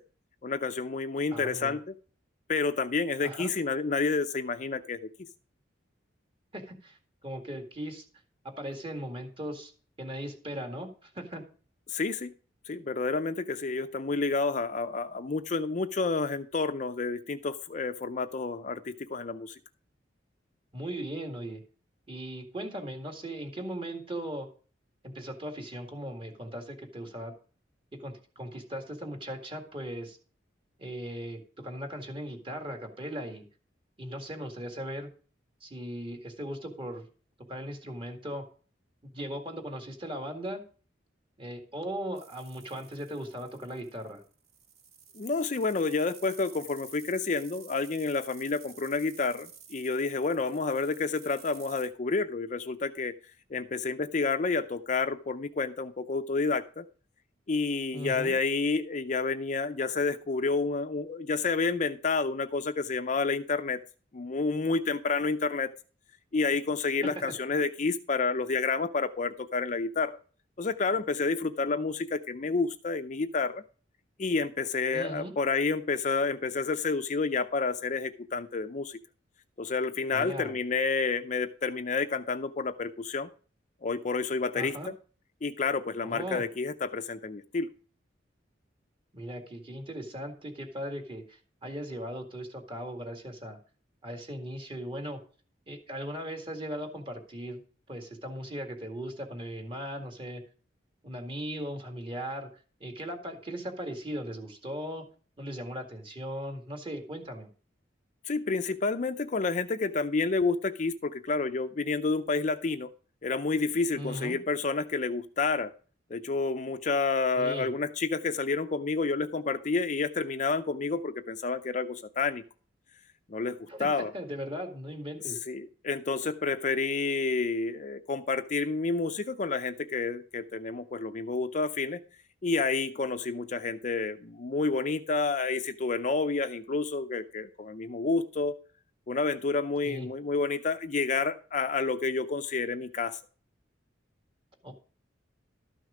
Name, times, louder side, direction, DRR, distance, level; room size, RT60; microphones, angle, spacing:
voice 1, 0.4-1.8 2.5-5.0 11.9-12.3 12.7-19.6 45.1-53.1 53.5-56.8 57.5-63.8 64.1-65.7 66.3-70.2 70.6-73.6 74.2-79.0 79.6-83.3 83.8-84.9 85.4-87.7 108.3-112.9 113.2-115.7 116.1-122.4 123.3-124.1 125.5-132.0 132.4-138.6 139.1-143.2, left 4 dB, 40° left, 9 dB, 0.5 m, -29 dB
voice 2, 1.3-1.8 3.2-3.5 6.5-8.1 8.4-9.7 10.0-11.4 20.7-21.6 22.1-24.5 25.0-27.3 28.0-30.2 30.8-33.4 34.0-35.1 35.6-37.1 37.5-38.5 39.1-40.6 41.4-44.2 57.9-58.3 74.9-75.3 80.1-80.5 84.5-84.9 86.0-86.4 89.1-93.6 94.0-95.2 95.7-97.6 97.9-100.4 101.0-102.5 102.8-105.0 105.4-107.5 113.9-114.4 117.4-117.7 123.7-125.4 139.8-140.1 144.6-144.7, equal, 30° right, 3 dB, 2.0 m, -38 dB
sound 1, 42.1-51.9, right 7 dB, 55° right, 1.2 m, -52 dB
13.0 x 6.4 x 5.0 m, 0.40 s
head